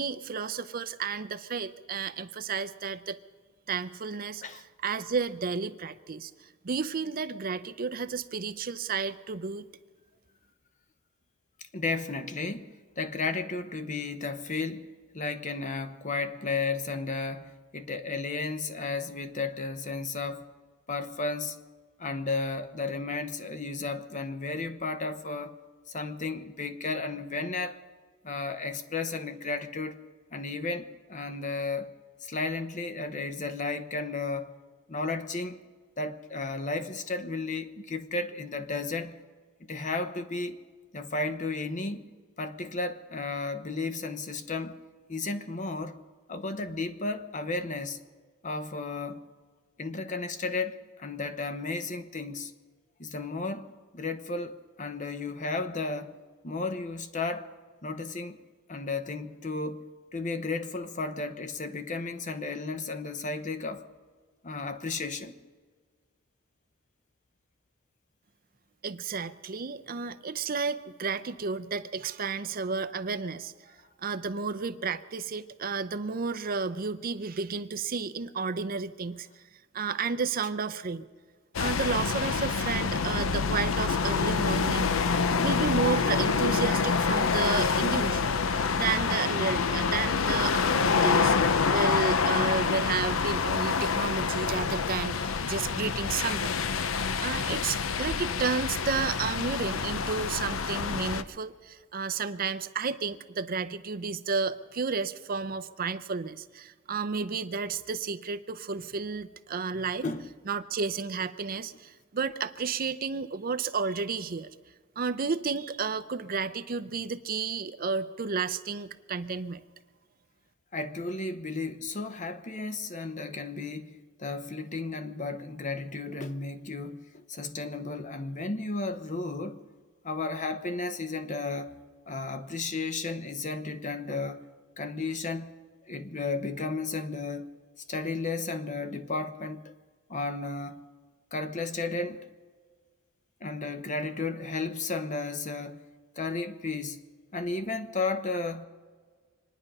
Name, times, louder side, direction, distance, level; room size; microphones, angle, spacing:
voice 1, 0.0-3.2 3.7-9.7 68.8-73.7 74.0-79.3 79.7-81.1 81.6-84.9 85.4-96.6 97.2-110.1 110.5-114.5 115.0-119.6, right 5 dB, 45° right, 0.6 m, -32 dB
voice 2, 11.7-12.7 13.0-14.9 15.1-20.4 20.9-21.6 22.0-25.6 25.9-27.8 28.2-30.0 30.3-31.9 32.2-34.5 34.9-35.6 36.0-39.2 39.7-40.6 40.9-42.0 42.4-44.8 45.1-46.0 46.3-48.0 48.4-49.2 49.8-52.5 53.0-56.2 56.4-57.5 57.8-58.4 58.7-59.8 60.1-63.9 64.4-65.3 110.0-110.3 120.7-129.6 130.0-131.8 132.1-134.4 134.8-135.5 135.9-137.5 137.9-139.6 140.1-140.8 141.3-142.3 143.4-145.8 146.2-147.0 147.3-148.7, left 3 dB, 40° left, 0.9 m, -33 dB
sound 1, 81.6-101.2, left 5 dB, 75° left, 0.6 m, -27 dB
25.5 x 10.0 x 5.4 m
head